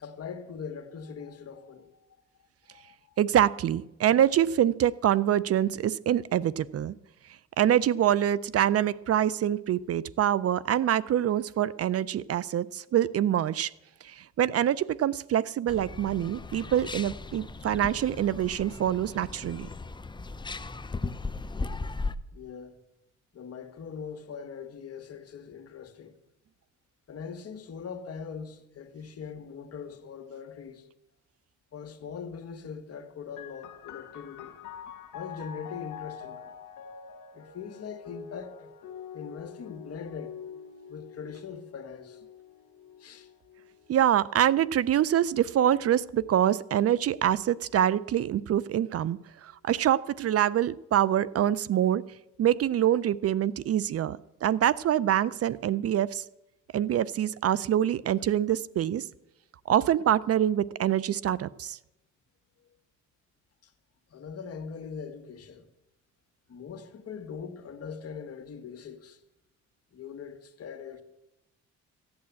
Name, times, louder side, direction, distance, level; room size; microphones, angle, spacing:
voice 1, 0.0-1.9 2.7-3.0 22.3-22.8 23.3-26.1 27.1-30.9 31.7-34.6 35.1-36.6 37.3-38.7 39.1-40.4 40.9-42.2 43.0-43.3 63.6-63.7 64.1-65.7 66.5-69.2 69.9-71.0, left 6 dB, 55° left, 1.7 m, -41 dB
voice 2, 3.2-6.9 7.6-13.7 14.0-19.7 43.9-52.0 52.4-56.2 56.7-59.1 59.7-61.8, right 11 dB, 50° right, 0.5 m, -25 dB
sound 1, 15.7-22.1, left 3 dB, 15° left, 0.6 m, -37 dB
sound 2, 33.4-46.6 47.5-48.2, left 8 dB, 80° left, 1.5 m, -46 dB
15.0 x 8.8 x 8.4 m
cardioid pair, 90°, 30 cm